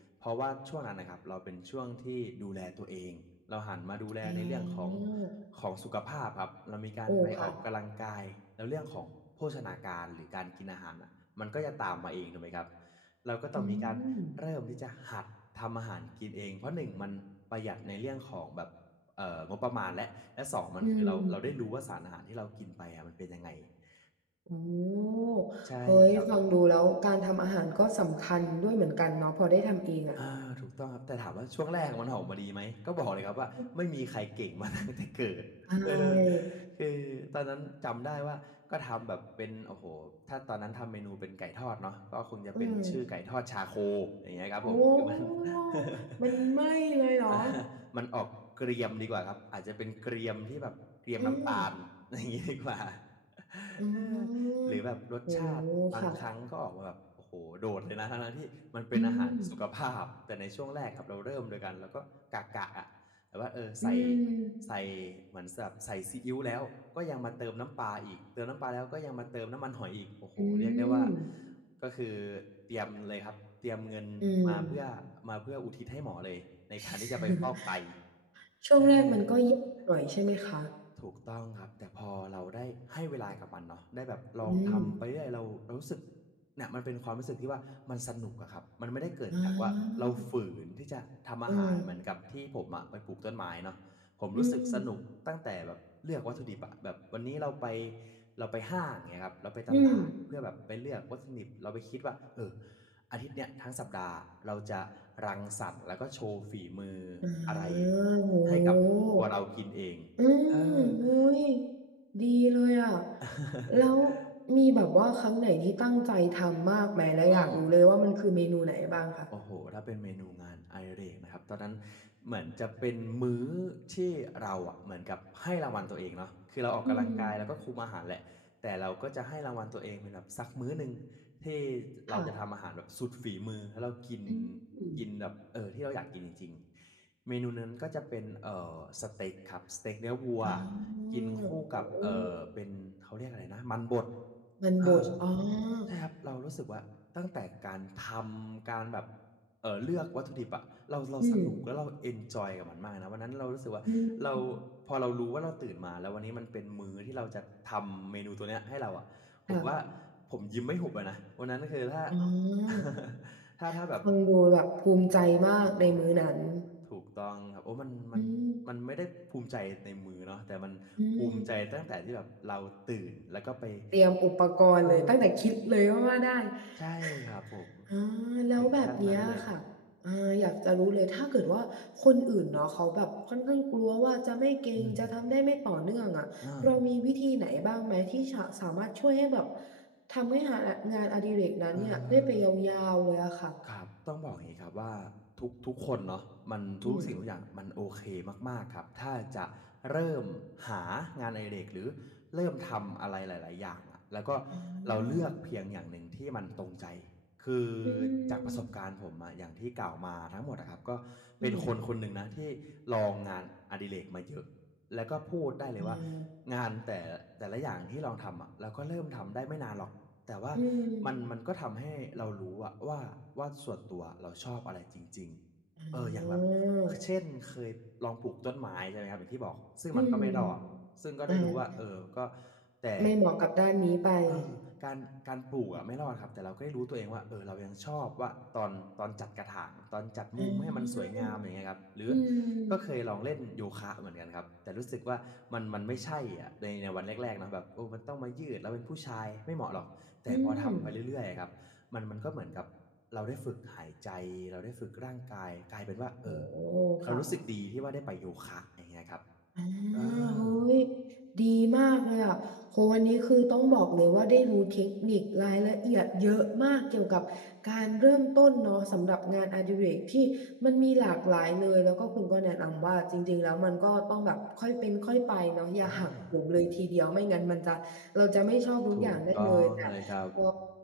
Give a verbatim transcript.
เพราะว่าช่วงนั้นนะครับเราเป็นช่วงที่ดูแลตัวเองเราหันมาดูแลอ๋ในเรื่องของอของสุขภาพครับเรามีการโอ้ไปอค่ะอกกำลังกายแล้วเรื่องของโภชนาการหรือการกินอาหารน่ะมันก็จะตามมาเองถูกไหมครับเราก็ต้อืองมีการมเริ่มที่จะหัดทำอาหารกินเองเพราะหนึ่งมันประหยัดในเรื่องของแบบเอ่องบประมาณและและสองมันอืคือเราเราได้มรู้ว่าสารอาหารที่เรากินไปอะมันเป็นยังไงโอ้ใช่เฮ้ยครับ ฟังดูแล้วการทำอาหารก็สำคัญด้วยเหมือนกันเนาะพอได้ทำเองอะอาถูกต้องครับแต่ถามว่าช่วงแรกมันออกมาดีไหมก็บอกเลยครับว่าไม่มีใครเก่งมาตั้งแต่เกิดใชเออ่คือตอนนั้นจำได้ว่าก็ทำแบบเป็นโอ้โฮถ้าตอนนั้นทำเมนูเป็นไก่ทอดเนาะก็คงจะเป็นอืมชื่อไก่ทอดชาโคอย่างเงี้ยครับผโอ้มคือมัน มันไหม้เลยเหรออามันออกเกรียมดีกว่าครับอาจจะเป็นเกรียมที่แบบเกรียมอืน้ำมตาลอย่างงี้ดีกว่าอืเออหมรือแบบรสโอ้ชาติโฮบางค่ะครั้งก็ออกมาแบบโอ้โฮโดดเลยนะทั้งๆที่มันเป็อืนอาหารสุขมภาพแต่ในช่วงแรกครับเราเริ่มโดยการเราก็กะๆอะแบบว่าเอออืใส่ใส่มเหมือนแบบใส่ซีอิ๊วแล้วก็ยังมาเติมน้ำปลาอีกเติมน้ำปลาแล้วก็ยังมาเติมน้ำมันหอยอีกโอ้โฮอืเรียกได้ว่ามก็คือเตรียมเลยครับเตรียมเงินอืม มาเพื่อมาเพื่ออุทิศให้หมอเลยในการที่จะไปฟอกไตช่วงเอแรกมันก็อยากหน่อยใช่ไหมคะถูกต้องครับแต่พอเราได้ให้เวลากับมันเนาะได้แบบลองอืมทำไปเรื่อยเราเรารู้สึกเนี่ยมันเป็นความรู้สึกที่ว่ามันสนุกอะครับมันไม่ได้เกิดอจากว่าเราาฝืนที่จะทำอาเออหารเหมือนกับที่ผมอะไปปลูกต้นไม้เนาะผมอืรู้สึกสนุกมตั้งแต่แบบเลือกวัตถุดิบอะแบบวันนี้เราไปเราไปห้างเงี้ยครับเราไปตอืมลาดเพื่อแบบไปเลือกวัตถุดิบเราไปคิดว่าเอออาทิตย์เนี้ยทั้งสัปดาห์เราจะรังสรรค์แล้วก็โชว์ฝีมืออาอะไรโอ้ให้กับโฮตัวเรากินเองอืเอมอ อุ๊ยดีเลยอะแล้วมีแบบว่าครั้งไหนที่ตั้งใจทำมากไหมแล้วอืมอยากรู้เลยว่ามันคือเมนูไหนบ้างคะโอ้โฮถ้าเป็นเมนูงานอดิเรกนะครับตอนนั้นเหมือนจะเป็นมื้อที่เราอะเหมือนกับให้รางวัลตัวเองเนาะคือเราออกอืกำลังกายเรามก็คุมอาหารแหละแต่เราก็จะให้รางวัลตัวเองเป็นแบบสักมื้อหนึ่งที่เราค่ะจะทำอาหารแบบสุดฝีมือแล้วเรากินอืมกินแบบเอ่อที่เราอยากกินจริงๆเมนูนั้นก็จะเป็นเอ่อสเต็กครับสเต็กเนื้อวัวอ๋อกินคู่กับโอ้โฮเอ่อเป็นเขาเรียกอะไรนะมันบดมันเออ บดอ๋อใช่ครับเรารู้สึกว่าตั้งแต่การทำการแบบเอ่อเลือกวัตถุดิบอะเราเราอืมสนุกแล้วเราเอนจอยกับมันมากนะวันนั้นเรารู้สึกว่าอืเรามพอเรารู้ว่าเราตื่นมาแล้ววันนี้มันเป็นมื้อที่เราจะทำเมนูตัวเนี้ยให้เราอะผมว่าค่ะผมยิ้มไม่หุบเลยนะวันนั้นคือถ้า อ๋อ ถ้าถ้าแบบ ฟังดูแบบภูมิใจมากในมื้อนั้นถูกต้องครับโอ้มันมัอืนมมันไม่ได้ภูมิใจในมือเนาะแต่มันอืภูมมิใจตั้งแต่ที่แบบเราตื่นแล้วก็ไปเตรียมอุปกรณ์เออเลยตั้งแต่คิดเลยก็ว่าได้ใช่ครับผมอาแล้วถึงขั้นแบบเนี้ยนั้นเลยค่ะอาอยากจะรู้เลยถ้าเกิดว่าคนอื่นเนาะเขาแบบค่อนข้างกลัวว่าจะไม่เก่งอืมจะทำได้ไม่ต่อเนื่องอะอา เรามีวิธีไหนบ้างไหมที่ฉะสามารถช่วยให้แบบทำให้หางานอดิเรกนั้นเเนี่ยได้ไปออยาวๆเลยอะค่ะครับต้องบอกอย่างงี้ครับว่าทุกทุกคนเนาะมันทุกอืมสิ่งทุกอย่างมันโอเคมากๆครับถ้าจะเริ่มหางานอดิเรกหรือเริ่มทำอะไรหลายๆอย่างอะแล้วก็อ๋เราเลืออกเพียงอย่างหนึ่งที่มันตรงใจคืออืจากประสบมการณ์ผมอะอย่างที่กล่าวมาทั้งหมดอะครับก็อืมเป็นคนคนหนึ่งนะที่ลองงานอดิเรกมาเยอะแล้วก็พูดได้เลยว่อางานแต่แต่ละอย่างที่ลองทำอะเราก็เริ่มทำได้ไม่นานหรอก แต่ว่าอืมันมมันก็ทำให้เรารู้อะว่าว่าส่วนตัวเราชอบอะไรจริงอ๋ๆเอออย่างแบบอคเช่นเคยลองปลูกต้นไม้ใช่ไหมครับอย่างที่บอกซึ่งอืมันก็ไม่รอดมซึ่งก็ได้รู้ว่าอาเออก็แต่ไม่เหมาะกับด้านนี้ไปเออการการปลูกอะไม่รอดครับแต่เราก็ได้รู้ตัวเองว่าเออเรายังชอบว่าตอนตอนจัดกระถางตอนจัดมุมให้มันสวยงามอย่างเงี้ยครับหรืออืก็เคยมลองเล่นโยคะเหมือนกันครับแต่รู้สึกว่ามันมันไม่ใช่อะในในวันแรกๆเนาะแบบเออมันต้องมายืดเราเป็นผู้ชายไม่เหมาะหรอก แต่อืพอมทำไปเรื่อยๆอะครับมันมันก็เหมือนกับเราได้ฝึกหายใจเราได้ฝึกร่างกายกลายเป็นว่าเออโอ้โฮเราค่ะรู้สึกดีที่ว่าได้ไปโยคะอย่างเงี้ยครับอาเออเฮ้ยดีมากเลยอะโอ้โฮวันนี้คือต้องบอกเลยว่าได้รู้เทคนิครายละเอียดเยอะมากเกี่ยวกับการเริ่มต้นเนาะสำหรับงานอดิเรกที่มันมีหลากหลายเลยแล้วก็คุณก็แนะนำว่าจริงๆแล้วมันก็ต้องแบบค่อยเป็นค่อยไปเนาะอย่าอาหักโหมเลยทีเดียวไม่งั้นมันจะเราจะไม่ชอบทุกอถูกย่างได้ต้องเลยแต่เลยครับพอ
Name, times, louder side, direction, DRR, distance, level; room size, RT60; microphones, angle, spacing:
voice 1, 0.2-3.2 3.5-5.0 5.5-9.1 9.4-11.1 11.4-12.7 13.0-14.0 14.4-15.2 15.5-17.2 17.5-18.7 19.2-24.1 25.6-26.2 30.1-35.4 35.8-46.6 47.2-47.6 47.9-48.3 48.6-50.7 51.1-53.0 53.5-54.3 54.7-55.6 55.9-56.9 57.3-58.5 58.7-62.0 62.3-62.8 63.3-64.2 64.7-71.1 71.8-73.3 73.6-76.4 76.7-78.0 78.8-79.2 81.0-86.0 86.6-89.7 90.0-95.0 95.3-95.8 96.0-104.9 105.2-107.9 108.5-108.8 109.1-110.1 110.5-111.0 113.2-113.7 117.3-117.6 119.3-131.0 131.4-134.6 135.0-140.6 141.1-144.1 144.8-145.1 145.9-146.8 147.1-149.0 149.6-154.6 154.9-159.8 160.3-162.1 162.7-164.0 165.8-166.2 166.9-168.3 168.7-173.8 174.8-175.2 176.8-177.9 178.6-179.5 184.8-185.0 186.4-186.7 191.7-192.4 193.6-195.1 195.4-207.1 207.4-214.4 214.9-216.2 216.4-219.9 220.3-220.6 221.0-225.4 225.9-226.4 226.9-230.6 231.0-233.1 234.3-242.2 242.7-252.6 253.1-256.4 257.1-259.2 259.9-260.6 275.8-276.3 279.0-280.3, left 1 dB, 20° left, 6 dB, 1.6 m, -40 dB
voice 2, 4.2-5.3 7.1-7.5 13.6-14.3 20.8-21.4 24.5-30.2 35.7-36.4 42.5-43.0 44.6-45.8 46.2-47.5 51.2-51.7 53.8-54.8 55.3-56.2 58.9-59.5 63.8-64.6 70.4-71.3 74.2-74.8 76.8-77.8 78.4-79.6 79.9-80.7 84.4-84.9 89.3-90.2 91.5-91.8 94.3-94.8 99.7-100.1 107.2-109.2 110.2-111.6 112.1-113.0 113.7-114.2 114.5-119.3 126.9-127.4 132.1-132.3 134.3-134.5 134.7-135.0 140.4-142.3 144.6-145.9 151.2-151.5 153.9-154.1 154.3-154.5 159.5-159.7 162.1-162.8 164.0-166.6 168.1-168.6 171.0-171.5 173.9-177.3 177.9-179.6 180.0-189.8 190.1-193.5 196.8-197.1 204.7-205.2 207.8-208.6 211.4-211.6 215.8-216.2 220.5-221.1 225.8-227.0 229.9-230.5 231.3-231.5 233.0-234.4 240.4-241.3 242.1-242.8 250.3-250.9 256.3-257.2 259.6-260.8 261.3-280.5, right 2 dB, 70° right, 2 dB, 1.3 m, -28 dB
29.0 x 27.0 x 4.9 m, 1.2 s
head